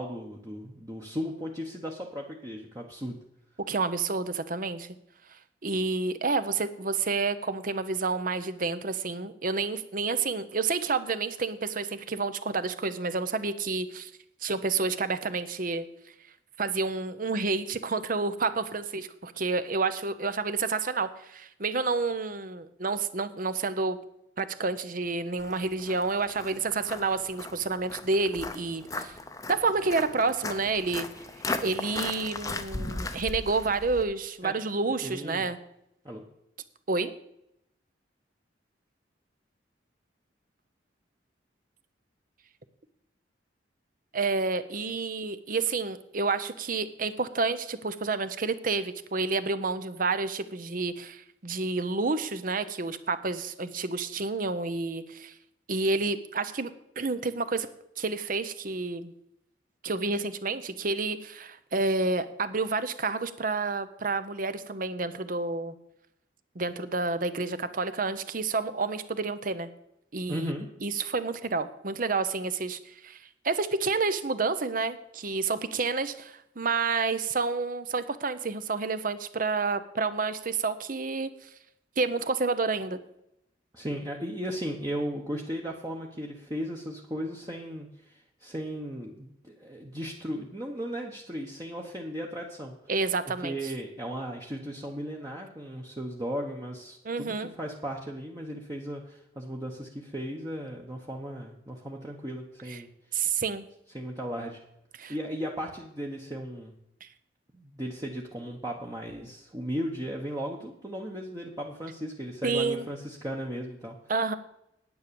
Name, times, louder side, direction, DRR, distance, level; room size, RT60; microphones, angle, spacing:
voice 1, 0.0-3.2 34.4-34.5 35.0-35.5 36.0-36.2 70.3-70.7 83.7-92.7 93.4-102.9 103.9-104.6 105.1-106.7 107.5-114.0, equal, 20° right, -1 dB, 1.1 m, -36 dB
voice 2, 3.7-4.9 5.6-14.1 14.4-15.9 16.6-24.0 24.4-29.1 29.5-31.1 31.6-35.6 36.9-37.1 44.1-55.3 55.7-57.7 58.0-59.1 59.8-65.8 66.5-69.7 70.1-70.5 70.8-81.3 82.0-83.0 92.9-93.5 97.0-97.5 102.7-102.8 103.1-103.7 105.0-105.1 107.0-107.1 112.4-112.9 114.1-114.4, right 3 dB, 45° right, 12 dB, 0.8 m, -29 dB
Walk footsteps, 25.4-34.0, left 2 dB, 20° left, 0.7 m, -37 dB
9.6 x 9.3 x 7.0 m, 0.80 s
head